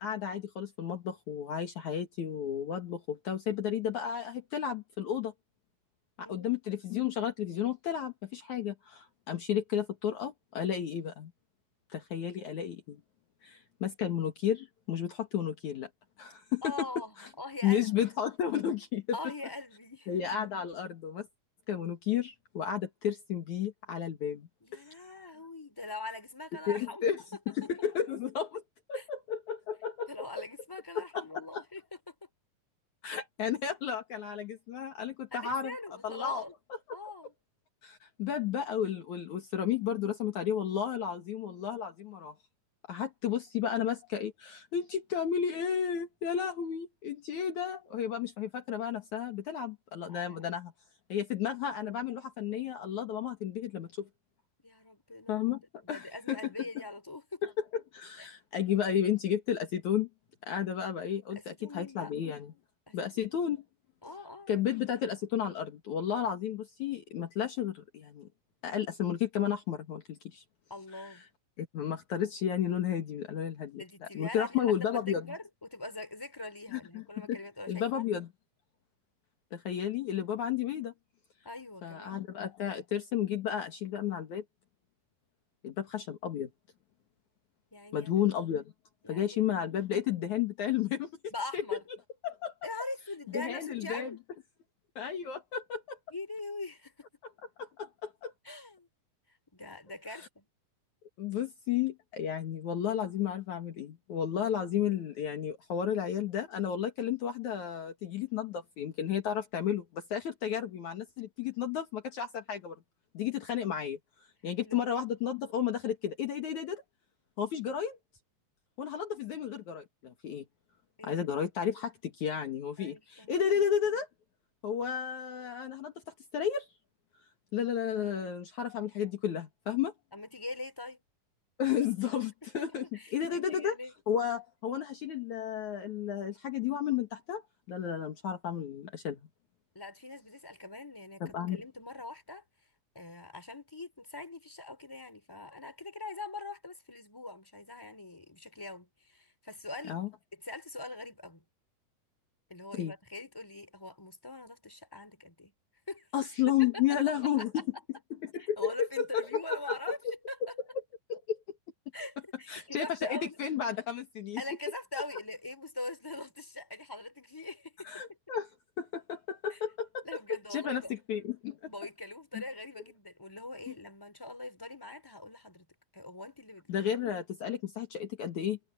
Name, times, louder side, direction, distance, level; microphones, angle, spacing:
voice 1, 0.0-5.3 6.2-11.3 11.9-13.0 13.4-15.9 16.2-16.7 17.2-17.3 17.6-19.2 20.1-21.3 21.7-24.8 26.7-27.2 27.5-28.6 28.9-30.1 31.0-31.2 31.5-31.6 33.0-35.7 36.0-36.4 37.8-42.3 42.9-50.7 51.1-54.1 55.3-55.6 55.9-56.4 57.4-57.5 57.9-60.1 60.4-62.5 62.9-63.6 64.5-68.3 68.6-70.4 70.9-71.1 71.6-75.3 76.7-77.4 77.7-78.3 79.5-80.9 81.8-84.4 85.6-86.5 87.9-88.7 89.1-91.1 91.5-91.6 92.2-92.5 93.3-94.1 95.0-96.0 97.6-98.3 101.2-112.8 113.1-114.0 114.4-116.8 117.4-118.0 118.8-120.4 121.0-124.1 124.6-125.9 126.3-126.7 127.5-129.9 131.6-133.7 134.1-137.4 137.7-139.2 141.2-141.6 149.9-150.1 152.7-152.9 156.1-157.6 158.1-159.4 159.7-159.8 160.4-160.5 161.1-161.4 162.5-164.4 167.9-168.5 168.8-170.0 170.5-171.6 172.3-172.4 176.7-178.6, left 9 dB, 60° left, 2.9 m, -32 dB
voice 2, 16.6-18.1 19.1-20.1 24.6-27.1 28.9-29.0 30.1-32.3 35.3-36.5 36.9-37.3 50.1-50.5 54.6-55.5 55.8-57.4 58.2-58.3 61.4-62.1 62.9-63.5 64.0-64.6 70.7-71.3 73.7-78.0 81.4-82.2 87.7-88.3 89.0-89.6 91.3-91.8 92.6-94.2 96.1-97.1 98.4-98.9 99.5-100.5 114.6-114.8 121.0-121.2 122.8-123.6 130.1-131.0 132.9-133.9 139.7-142.4 142.9-149.9 150.3-151.4 152.5-155.5 155.9-156.1 156.7-157.4 158.4-160.0 160.3-160.6 161.9-163.4 164.4-167.9 169.5-169.6 170.0-170.9 171.7-175.7 175.9-176.9, left 2 dB, 5° left, 4.0 m, -43 dB
omnidirectional pair, 4.0 m